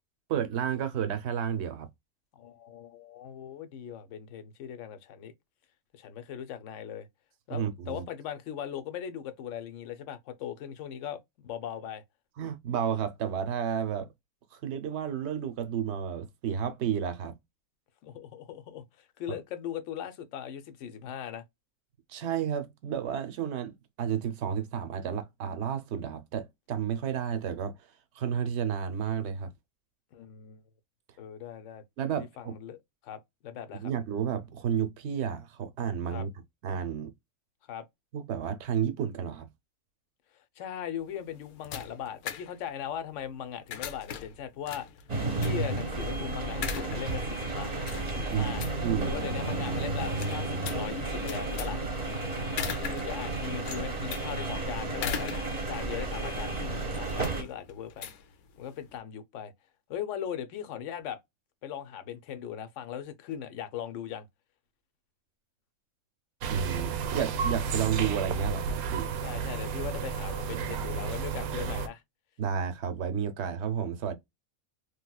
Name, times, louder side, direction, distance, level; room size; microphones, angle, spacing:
voice 1, 0.3-1.9 7.5-8.0 12.4-14.1 14.5-17.3 22.1-27.7 28.2-29.5 32.0-32.5 33.8-36.3 36.6-37.1 38.1-39.5 48.3-49.2 66.5-69.1 72.4-74.1, right 8 dB, 60° right, 0.8 m, -31 dB
voice 2, 2.4-5.3 5.9-7.1 7.5-12.0 18.0-21.4 30.1-30.6 31.2-31.8 32.2-32.8 33.0-33.9 36.1-36.3 37.7-37.9 40.6-44.9 45.2-48.6 49.1-51.8 52.8-58.1 58.6-59.5 59.9-61.2 61.6-64.2 69.2-72.0, left 9 dB, 65° left, 0.9 m, -39 dB
sound 1, 41.0-59.0, left 8 dB, 90° left, 1.1 m, -41 dB
sound 2, 45.1-57.4, right 2 dB, 35° right, 0.8 m, -32 dB
sound 3, 66.4-71.9, right 6 dB, 80° right, 1.1 m, -32 dB
3.2 x 2.9 x 2.2 m
omnidirectional pair, 1.5 m